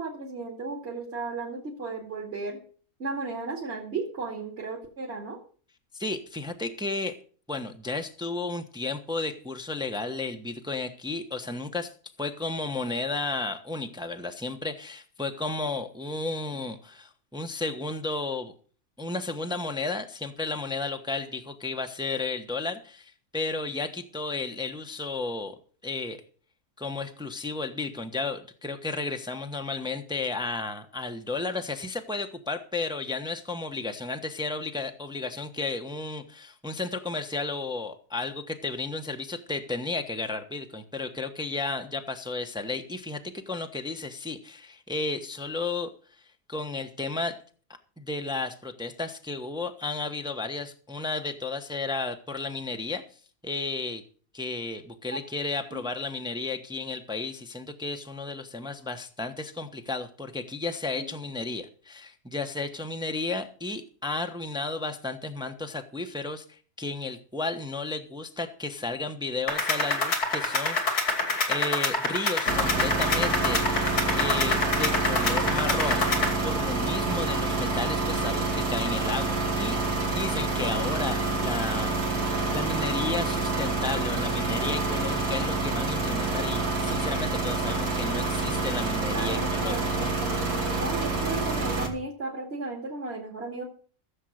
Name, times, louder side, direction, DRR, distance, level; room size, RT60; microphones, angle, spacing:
voice 1, 0.0-2.6 3.0-5.4 55.7-55.9 61.0-61.1 89.1-93.6, right 3 dB, 40° right, 1 dB, 2.6 m, -35 dB
voice 2, 5.9-7.1 7.5-11.9 12.2-18.5 19.0-25.6 25.8-26.2 26.8-45.9 46.5-47.4 48.0-53.0 53.4-54.0 54.3-73.6 74.1-76.1 76.4-90.1, left 3 dB, 5° right, 6 dB, 0.9 m, -33 dB
sound 1, 69.5-76.3, left 3 dB, 90° left, 3.1 m, -27 dB
Diesel Power Generator, 72.5-91.9, right 3 dB, 85° right, 3.0 m, -28 dB
15.0 x 7.5 x 6.5 m, 0.43 s
omnidirectional pair, 1.6 m